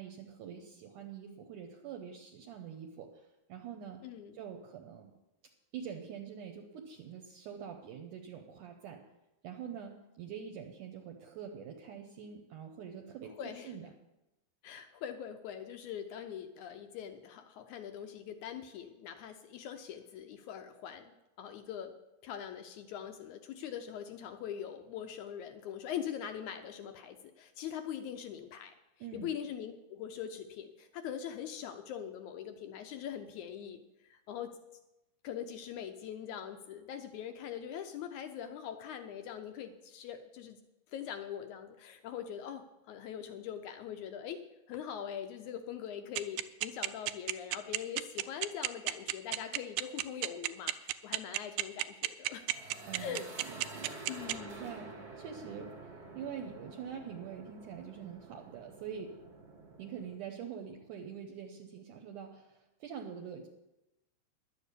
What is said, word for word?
一身特别喜欢的衣服或者特别时尚的衣服，然后呢，嗯就可能一整天之内就不停的收到别人的这种夸赞，然后呢，你这一整天就会特别的开心，然后或者说特别自会。信的。会会会，就是当你呃一件好好看的东西，一个单品，哪怕是一双鞋子、一副耳环，然后一个漂亮的西装什么的，出去的时候经常会有陌生人跟我说：“哎，你这个哪里买的？什么牌子？”其实它不一定是名牌，也不一定嗯是名品或奢侈品，它可能是很小众的某一个品牌，甚至很便宜，然后可能几十美金这样子，但是别人看着就哎什么牌子很好看呢，这样你可以 share 就是分享给我这样子，然后我觉得哦很很有成就感，会觉得哎很好哎，就是这个风格也可以影响到别人，然后别人也喜欢这样的感觉，大家可以就互通有无嘛，我还蛮爱这种感觉的。嗯，对，确实，因为你的穿搭品味听起来就是很好的，所以你肯定在生活里会因为这件事情享受到非常多的乐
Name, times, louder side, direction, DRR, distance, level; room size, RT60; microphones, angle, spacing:
voice 1, 0.0-4.0 4.3-5.1 5.7-9.0 9.4-13.9 29.0-29.3 52.8-54.0 54.6-59.1 59.8-63.5, right 7 dB, 70° right, 2 dB, 2.2 m, -45 dB
voice 2, 4.0-4.4 13.4-13.7 14.6-21.1 21.4-21.9 22.2-28.7 29.1-34.6 35.2-40.6 40.9-44.4 44.7-52.5 52.9-53.3 54.1-54.7, left 9 dB, 85° left, 7 dB, 1.7 m, -42 dB
sound 1, 46.2-54.3, right 17 dB, 90° right, 1.8 m, -31 dB
sound 2, 52.4-60.1, right 3 dB, 45° right, 0.8 m, -49 dB
11.5 x 7.1 x 8.3 m, 0.94 s
omnidirectional pair, 4.2 m